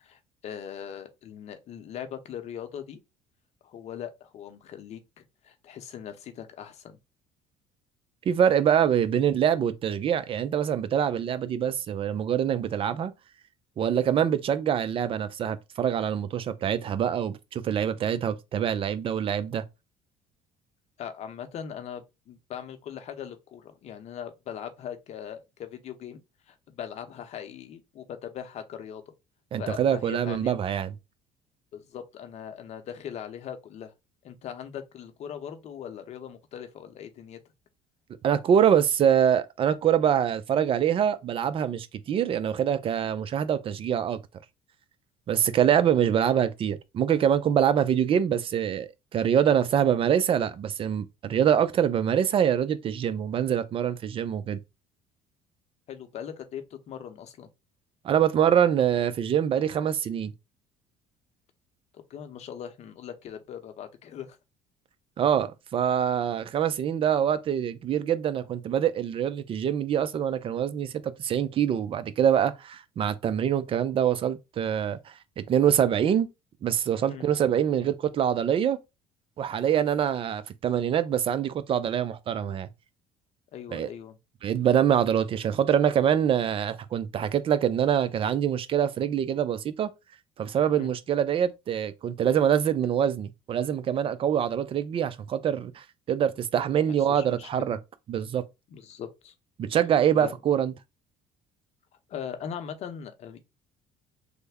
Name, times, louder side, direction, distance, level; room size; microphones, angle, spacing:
voice 1, 0.0-3.0 3.6-7.0 9.1-9.2 21.0-26.2 26.5-29.1 29.6-30.6 31.7-33.9 34.2-37.4 55.9-57.5 61.9-64.4 77.1-77.3 83.5-84.2 90.7-90.9 96.8-97.8 98.7-99.3 100.1-100.3 102.1-103.4, left 8 dB, 55° left, 0.7 m, -40 dB
voice 2, 8.3-13.1 13.8-19.6 29.5-30.9 38.2-44.2 45.3-54.6 58.0-60.3 65.2-76.3 76.6-78.8 79.4-82.7 83.7-83.9 84.4-89.9 90.4-97.8 98.1-98.4 99.6-100.7, right 9 dB, 45° right, 0.5 m, -25 dB
3.3 x 2.1 x 3.4 m
supercardioid pair, 95°, 14 cm